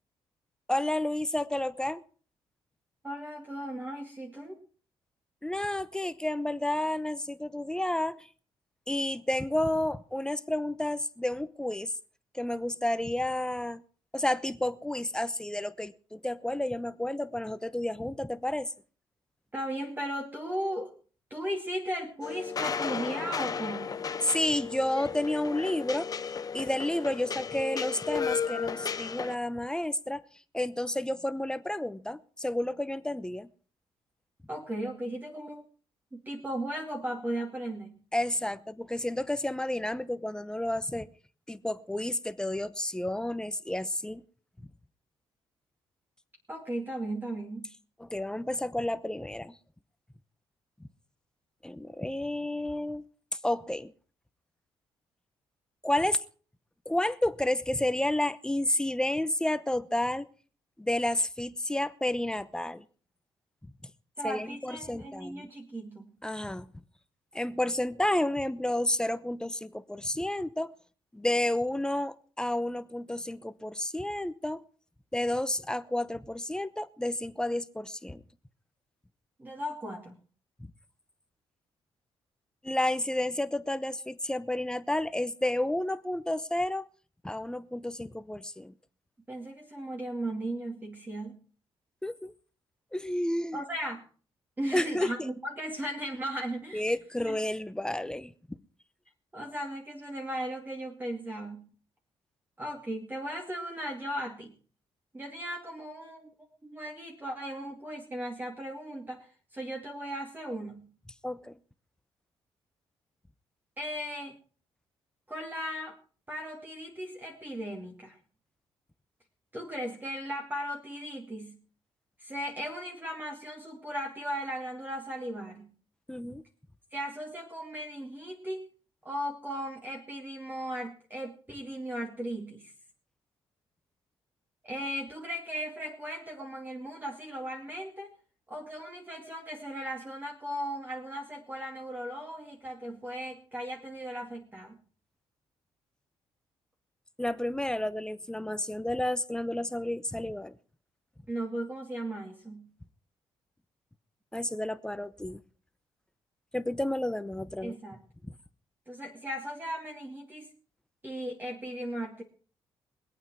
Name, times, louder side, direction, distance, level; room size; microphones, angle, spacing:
voice 1, 0.7-2.0 5.4-8.3 8.9-11.9 12.3-13.8 14.1-18.7 24.2-26.1 26.5-30.2 30.5-33.5 38.1-41.1 41.5-44.2 48.0-49.6 50.8-50.9 51.6-53.0 53.4-53.9 55.8-56.2 56.9-60.3 60.8-62.8 64.2-65.5 66.2-66.7 67.3-70.7 71.1-74.6 75.1-78.2 82.6-86.9 87.2-88.7 92.0-92.3 92.9-93.6 94.7-95.1 96.7-98.6 111.2-111.5 126.1-126.4 147.2-150.5 154.3-155.4 156.5-157.7 158.2-158.3, left 1 dB, 5° left, 0.8 m, -31 dB
voice 2, 3.0-4.6 19.5-21.0 21.3-24.0 34.5-35.6 36.1-38.0 46.5-47.7 64.2-66.1 79.4-80.2 89.3-91.4 93.5-94.1 94.6-97.0 97.3-97.4 99.3-101.7 102.6-104.5 105.1-106.3 106.6-110.9 113.8-114.4 115.3-116.0 116.3-118.2 119.5-121.6 122.2-125.7 126.9-128.6 129.0-132.7 134.6-138.1 138.5-144.7 151.3-152.7 157.6-158.0 158.9-160.5 161.0-162.2, right 1 dB, 20° right, 2.4 m, -37 dB
sound 1, 22.2-29.4, left 6 dB, 40° left, 0.8 m, -34 dB
23.0 x 8.7 x 4.7 m
cardioid pair, 100°, 10 cm